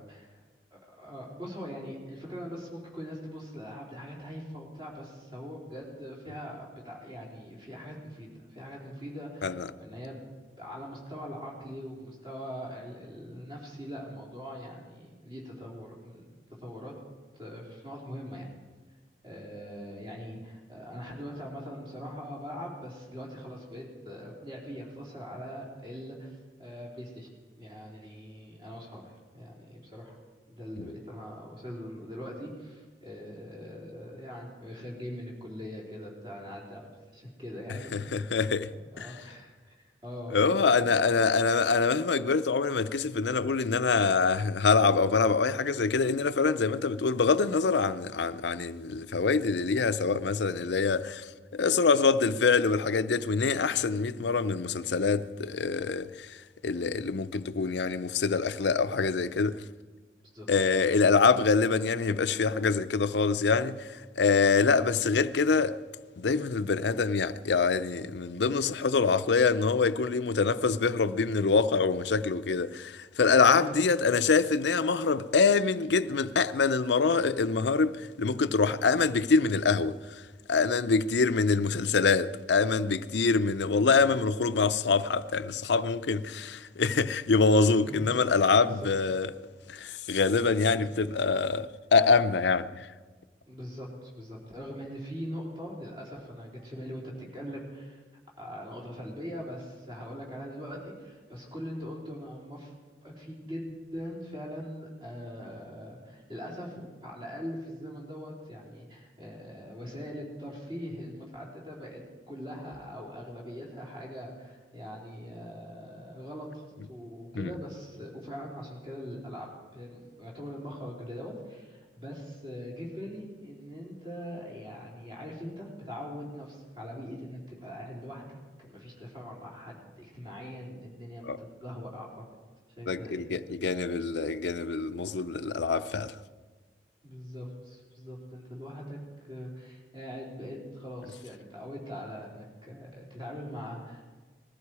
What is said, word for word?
آه، بص هو يعني الفكرة بس ممكن كل الناس تبص للألعاب دي حاجات هايفة وبتاع، بس هو بجد فيها بتاع يعني فيها حاجات مفيدة، فيها حاجات مفيدة. فعلا. إن هي على مستوى العقلي ومستوى ال- النفسي، لا الموضوع يعني ليه تطور تطورات في نقط مهمة يعني. آه، يعني آه، أنا لحد دلوقتي عامة بصراحة بلعب، بس دلوقتي خلاص بقيت آه، لعبي يقتصر على البلاي ستيشن. يعني أنا وأصحابي يعني بصراحة ده اللي بقيت أنا واصل له دلوقتي. آه، يعني خارجين من الكلية كده بتاع نعدي على البلاي ستيشن كده يعني. اه اه هو انا انا انا انا مهما كبرت عمري ما اتكسف ان انا اقول ان انا هلعب او بلعب او اي حاجه زي كده، لان انا فعلا زي ما انت بتقول، بغض النظر عن عن عن الفوائد اللي ليها، سواء مثلا اللي هي سرعه رد الفعل والحاجات ديت، وان هي احسن مية مره من المسلسلات آه، اللي اللي ممكن تكون يعني مفسده الاخلاق او حاجه زي كده. بالظبط. آه الالعاب غالبا يعني ميبقاش فيها حاجه زي كده خالص يعني. آه لا بس غير كده، دايما البني ادم يع- يعني من ضمن صحته العقليه ان هو يكون ليه متنفس بيهرب بيه من الواقع ومشاكله وكده. فالالعاب ديت انا شايف ان هي مهرب امن جدا، من امن المرا- المهارب اللي ممكن تروح، امن بكتير من القهوه، امن بكتير من المسلسلات، امن بكتير من، والله امن من الخروج مع الصحاب حتى. يعني الصحاب ممكن يبوظوك، انما الالعاب بالظبط. آه، غالبا يعني بتبقى آمنة يعني. بالظبط بالظبط، رغم ان في نقطة للأسف انا جت في بالي وانت بتتكلم، آه، نقطة سلبية بس هقولك عليها دلوقتي. بس كل اللي انت قلته انا موافقك فيه جدا فعلا. آه للأسف على الأقل في الزمن دوت يعني، آه وسائل الترفيه المتعددة بقت كلها أو أغلبيتها حاجة يعني آه غلط وكده. مم. بس وفعلا عشان كده الألعاب يعتبر المخرج لدوت. بس جه في بالي ان انت يعني عارف انت بتعود نفسك على بيئة انك تبقى قاعد لوحدك، مفيش تفاعل مع حد اجتماعيا، الدنيا بتتدهور اعتقد. ده شايف ده ايه؟ الج- الجانب الجانب المظلم للألعاب فعلا. بالظبط بالظبط، انت لوحدك آه، قاعد بقيت خلاص يعني اتعودت على انك آه، تتعامل مع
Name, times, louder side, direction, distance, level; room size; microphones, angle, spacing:
voice 1, 0.1-0.4 0.7-10.2 10.6-16.2 16.6-16.9 17.4-18.5 19.2-27.3 27.6-30.2 30.5-36.9 37.1-38.3 38.7-39.8 40.0-40.9 60.3-60.5 73.4-73.8 87.8-88.2 88.6-88.8 90.7-90.8 93.5-98.0 98.3-102.7 103.0-132.2 132.8-133.5 137.0-139.0 139.2-144.0, equal, 30° right, 4.0 m, -42 dB
voice 2, 37.9-38.7 39.0-39.1 40.3-51.3 51.5-56.3 56.6-59.6 60.5-63.9 64.2-65.8 66.2-79.9 80.5-89.3 89.7-92.7 117.3-117.5 131.2-131.4 132.9-136.1, left 4 dB, 85° left, 0.6 m, -25 dB
20.5 x 14.0 x 4.8 m
head